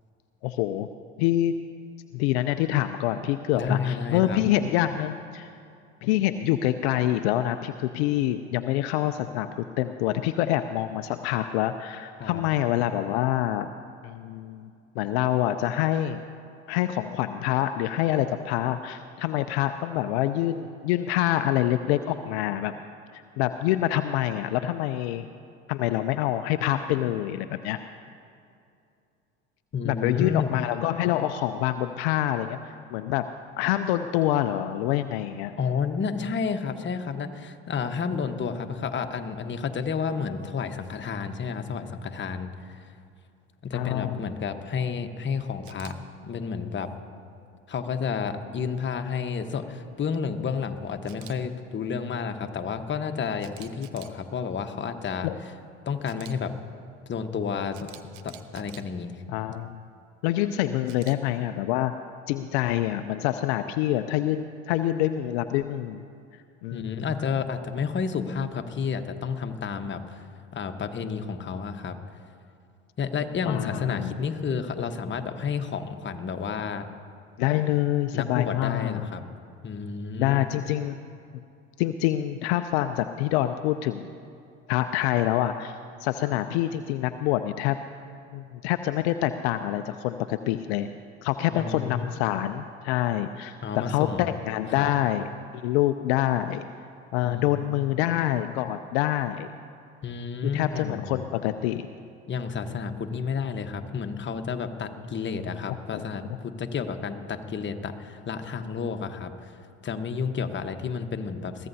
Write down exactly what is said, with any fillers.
โอ้โฮพี่ดีนะเนี่ยที่ถามก่อนพี่เกือบละได้ได้เออครับพี่เห็นอย่างหนึ่งพี่เห็นอยู่ไกลๆอีกแล้วนะพี่คือพี่ยังไม่ได้เข้าศาสนาพุทธเต็มตัวแต่พี่ก็แอบมองมาสักพักแล้วทำไมครับอะเวลาแบบว่าอืมเหมือนเราอ่ะจะให้ให้ของขวัญพระหรือให้อะไรกับพระทำไมพระต้องแบบว่ายื่นยื่นผ้าอะไรเล็กๆออกมาแบบแบบยื่นมาทำไมอ่ะแล้วทำไมทำไมเราไม่เอาให้พระไปเลยอะไรแบบเนี้ย อืแบบเรายื่นออกมาแล้วก็ให้มเราเอาของวางบนผ้าอะไรเงี้ยเหมือนแบบห้ามโดนตัวเหรอหรือว่ายังไงอย่างเงี้ยอ๋อน่ะใช่ครับใช่ครับนั่นอ่าห้ามโดนตัวครับเขาอ่าอันอันนี้เขาจะเรียกว่าเหมือนถวายสังฆทานใช่ไหมครับถวายสังฆทานมันจะอ๋อเป็นแบบเหมือนกับให้ให้ของพระเป็นเหมือนแบบเขาก็จะยื่นผ้าให้ส่วนเบื้องหนึ่งเบื้องหลังผมอาจจะไม่ค่อยรู้เรื่องมากนะครับแต่ว่าก็น่าจะอย่างที่พี่บอกครับว่าแบบว่าเขาอาจจะแล้วต้องการไม่ให้แบบโดนตัวอะไรกันอย่างนี้ อ่าเรายื่นใส่มือเลยได้ไหมอ่ะแบบว่าจริงใจอ่ะเหมือนศาสนาพี่อ่ะถ้ายื่นถ้ายื่นด้วยมือรับด้วยมืออือืมมอาจจะอาจจะไม่ค่อยสุภาพครับพี่อาจจะต้องทำตามแบบอ่าประเพณีของเขาอะครับและและอย่าอ่งศาสนาคริาสต์นี่คือเราสามารถแบบให้ของขวัญแบบว่าได้เลยสนักบายมาบวชได้ก นะครับอืได้มจริงๆจริงๆถ้าฟังจากที่ดอนพูดถึงพระไทยแล้วอ่ะศาสนาพี่จริงๆนักบวชเนี่ยแทบแทบจะไม่ได้แตกต่างอะไรจากคนปกติเลยเขาแค่อ๋เป็นคนนำอสารใช่อ๋อแต่เขามาส่งแต่งงานได้ครับมีลูกได้เอ่ออืโดนมือได้มกอดได้อืคือแทบจะเหมือนคนปมกติอย่างศาสนาพุทธนี่ไม่ได้เลยครับเหมือนเขาจะแบบตัดกิเลสอะครับศาสนาพุทธจะเกี่ยวกับการตัดกิเลสตัดละทางโลกอะครับจะไม่ยุ่งเกี่ยวกับอะไรที่มันเป็นเหมือนแบบสิ่ง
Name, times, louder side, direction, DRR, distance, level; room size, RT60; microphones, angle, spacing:
voice 1, 0.4-0.9 1.2-1.5 2.1-5.5 6.0-13.7 14.0-14.7 15.0-16.2 16.7-22.7 23.1-25.3 25.7-27.8 29.8-33.3 33.6-35.5 43.7-44.2 55.2-55.4 59.3-59.8 60.2-61.9 62.3-66.0 66.6-67.0 73.4-74.2 77.4-79.0 80.2-81.0 81.8-84.1 84.7-87.8 88.3-90.9 91.2-95.3 95.6-96.6 97.1-99.5 100.4-101.9 102.7-102.8 105.9-106.0, left 13 dB, 70° left, 10 dB, 0.6 m, -26 dB
voice 2, 3.5-4.4 12.2-12.4 29.7-30.5 35.6-42.8 43.6-45.9 46.3-46.9 47.7-55.3 55.9-56.5 57.1-57.9 58.2-59.1 66.7-70.2 70.5-72.0 73.0-76.8 78.1-79.2 79.6-80.5 91.5-92.1 93.6-94.2 94.7-94.9 97.2-97.9 100.0-101.2 102.3-109.5 109.8-111.7, left 6 dB, 35° left, 7 dB, 1.2 m, -31 dB
Camera, 45.6-45.9 51.0-51.3 53.4-54.1 56.0-56.3 57.7-58.8 60.9-61.2, right 14 dB, 60° right, 1.0 m, -47 dB
22.0 x 15.5 x 2.8 m, 2.5 s
hypercardioid pair, 65°, 33 cm